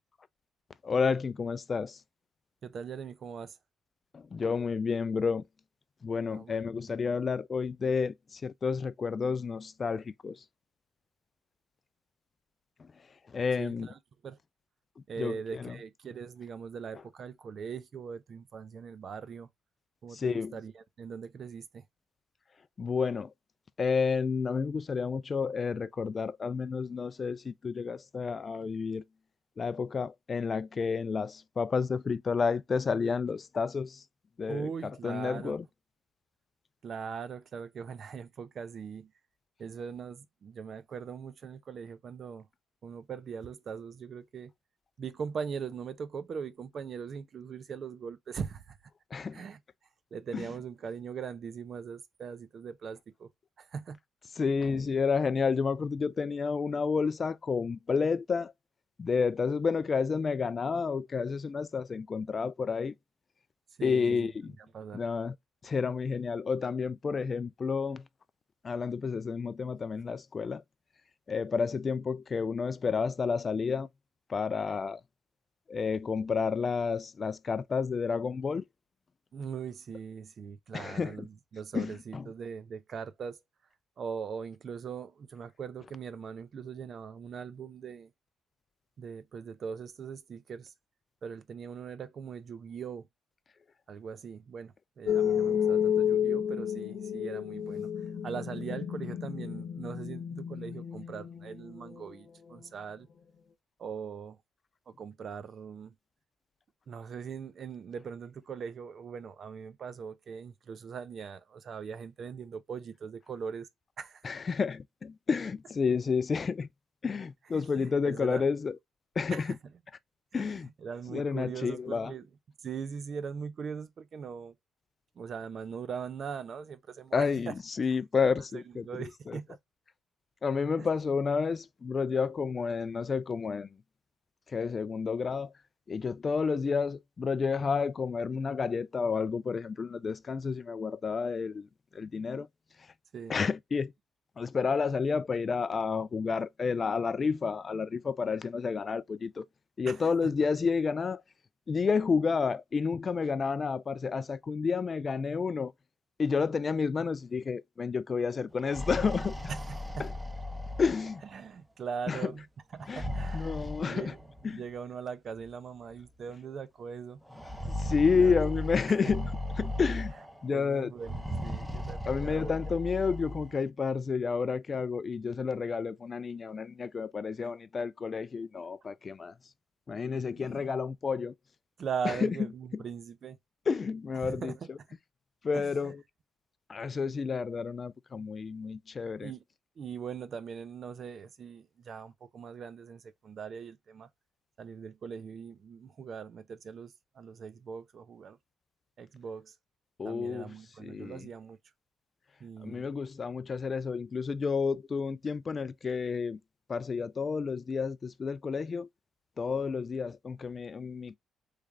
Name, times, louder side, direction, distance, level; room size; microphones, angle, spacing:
voice 1, 0.8-2.0 4.1-5.5 6.0-10.4 12.8-12.9 13.3-13.9 15.0-15.8 20.1-20.6 22.8-23.3 23.8-29.0 29.6-34.0 34.4-35.7 49.1-49.4 50.3-50.5 54.4-58.5 59.0-62.9 63.8-64.5 64.9-65.4 65.6-68.0 68.6-70.6 71.3-73.9 74.3-75.0 75.7-78.6 80.7-81.3 81.7-82.3 114.2-116.7 117.0-118.8 119.2-119.6 120.3-120.7 121.1-122.1 127.1-129.4 130.4-133.8 134.5-135.5 135.9-142.5 142.8-142.9 143.3-143.9 144.4-149.5 149.8-151.2 151.7-155.7 156.2-159.3 160.0-160.1 160.8-161.2 162.1-162.3 162.9-163.1 163.3-164.1 164.4-164.6 167.7-169.3 169.6-170.1 170.4-170.9 172.1-179.4 179.9-181.3 182.0-182.4 182.7-182.8 183.7-184.8 185.4-186.0 186.7-189.3 200.0-201.3 202.6-206.4 206.7-208.9 209.4-211.2, left 5 dB, 40° left, 0.3 m, -30 dB
voice 2, 2.6-3.6 6.3-6.6 13.6-14.0 14.2-14.4 15.1-19.5 20.0-21.8 34.5-35.5 36.8-39.1 39.6-42.5 42.8-44.5 45.0-48.8 49.3-49.6 50.1-53.3 53.6-54.0 63.8-64.3 64.7-65.0 79.3-83.4 84.0-88.1 89.0-90.7 91.2-93.1 93.9-97.9 98.2-103.1 103.8-104.4 104.9-105.9 106.9-113.7 114.0-114.2 117.5-118.4 119.3-119.6 120.3-120.5 120.8-122.2 122.6-124.5 125.2-127.5 128.5-129.6 130.8-130.9 143.1-143.4 149.9-150.0 150.2-150.3 159.5-160.1 161.3-162.4 162.7-164.2 164.4-167.2 168.1-168.4 170.5-172.6 177.4-177.5 180.4-180.6 181.8-183.4 184.2-184.6 185.5-185.9 189.2-189.4 189.8-194.1 194.6-198.4 199.0-199.6 200.0-201.6 202.4-202.9, right 6 dB, 55° right, 0.5 m, -41 dB
sound 1, 95.1-102.0, left 9 dB, 70° left, 0.9 m, -31 dB
sound 2, 158.5-161.4 162.8-164.5 165.5-165.6 165.9-166.0 167.3-170.4 171.0-173.6, left 1 dB, 5° right, 0.7 m, -37 dB
3.4 x 3.3 x 2.4 m
cardioid pair, 90°, 0 cm